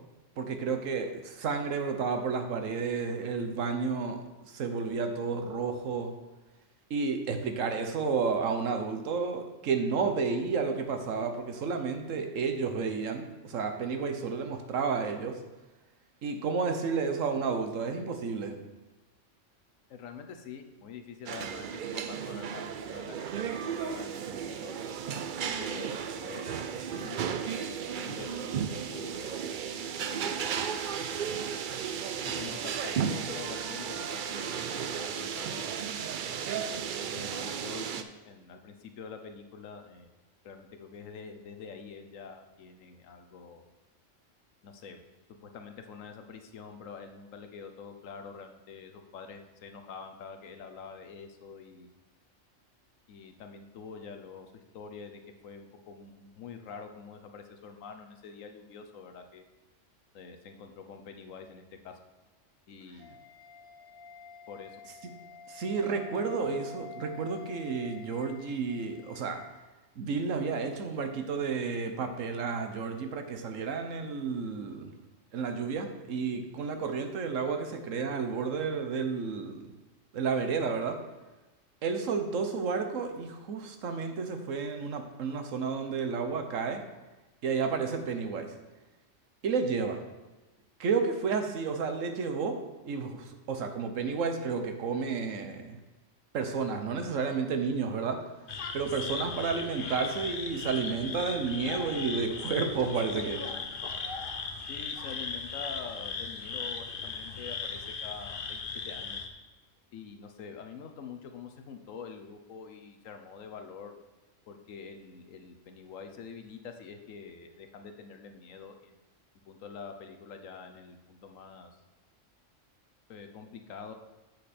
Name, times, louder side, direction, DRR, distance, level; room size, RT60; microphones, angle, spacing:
voice 1, 0.4-6.1 6.9-15.3 16.2-18.6 65.5-69.4 70.0-74.9 75.3-79.7 80.1-81.0 81.8-86.8 87.4-88.5 89.4-90.0 90.8-95.8 96.3-98.2 98.7-103.4, right 5 dB, 80° right, 6 dB, 1.3 m, -31 dB
voice 2, 19.9-24.8 25.4-26.6 26.9-30.5 31.1-31.6 32.2-35.9 37.0-40.1 40.4-43.6 44.6-45.0 45.4-51.9 53.1-59.5 60.1-62.0 62.7-63.2 64.5-64.8 104.7-109.2 109.9-113.9 114.5-118.9 119.5-121.8 123.1-123.9, left 5 dB, 90° left, 6 dB, 1.2 m, -46 dB
sound 1, 21.3-38.0, right 7 dB, 60° right, 0.5 m, -34 dB
sound 2, 63.0-69.5, left 5 dB, 20° left, 0.8 m, -48 dB
sound 3, 98.5-109.3, left 5 dB, 50° left, 0.9 m, -37 dB
8.1 x 6.7 x 4.3 m, 1.1 s
omnidirectional pair, 1.3 m